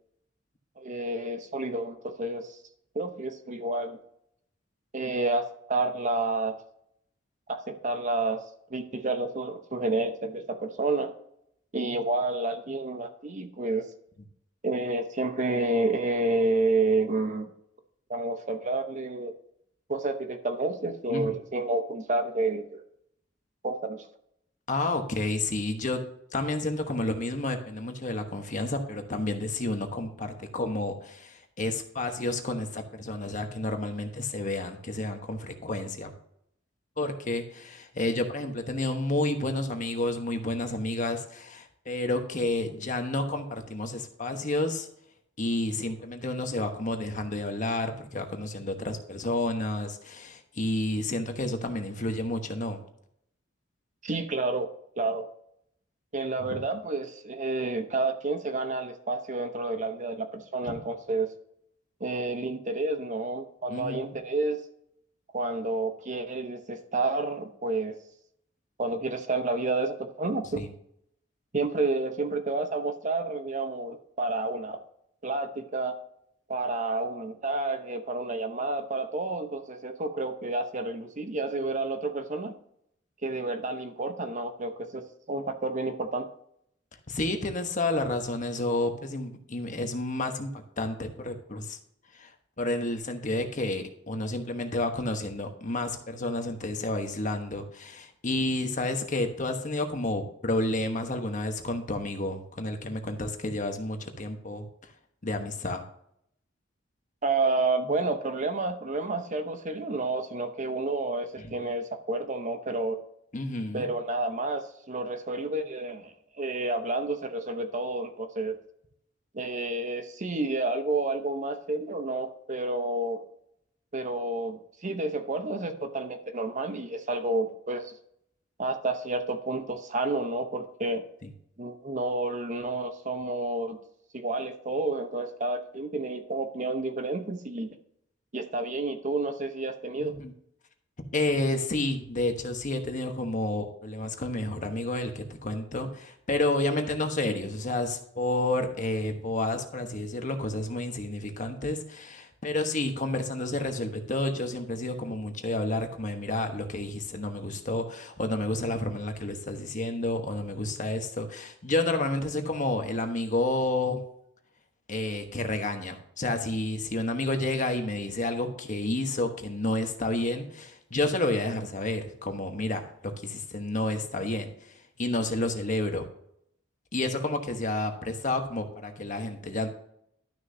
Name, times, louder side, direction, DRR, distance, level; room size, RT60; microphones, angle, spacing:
voice 1, 0.8-2.6 2.9-4.0 4.9-6.6 7.5-8.4 8.7-11.1 11.7-13.9 14.6-17.5 18.1-19.3 19.9-22.8 23.6-24.0 54.0-54.7 55.0-55.2 56.1-61.3 62.0-64.6 65.3-68.0 68.8-70.6 71.5-74.8 75.2-75.9 76.5-82.5 83.2-86.3 107.2-113.0 113.7-118.6 119.3-123.2 123.9-127.9 128.6-131.0 131.6-133.8 134.1-137.7 138.3-140.1, right 2 dB, 40° right, 7 dB, 0.9 m, -30 dB
voice 2, 24.7-26.0 26.3-36.1 37.0-44.9 45.4-52.8 56.4-56.6 60.6-60.8 63.7-64.1 70.6-70.7 87.1-91.8 92.1-92.3 92.6-104.7 105.2-105.8 111.4-111.5 113.3-113.9 131.2-131.3 140.0-140.3 141.1-164.0 164.9-176.0 176.9-179.7, left 2 dB, 40° left, 6 dB, 1.1 m, -30 dB
12.0 x 6.5 x 2.7 m, 0.72 s
head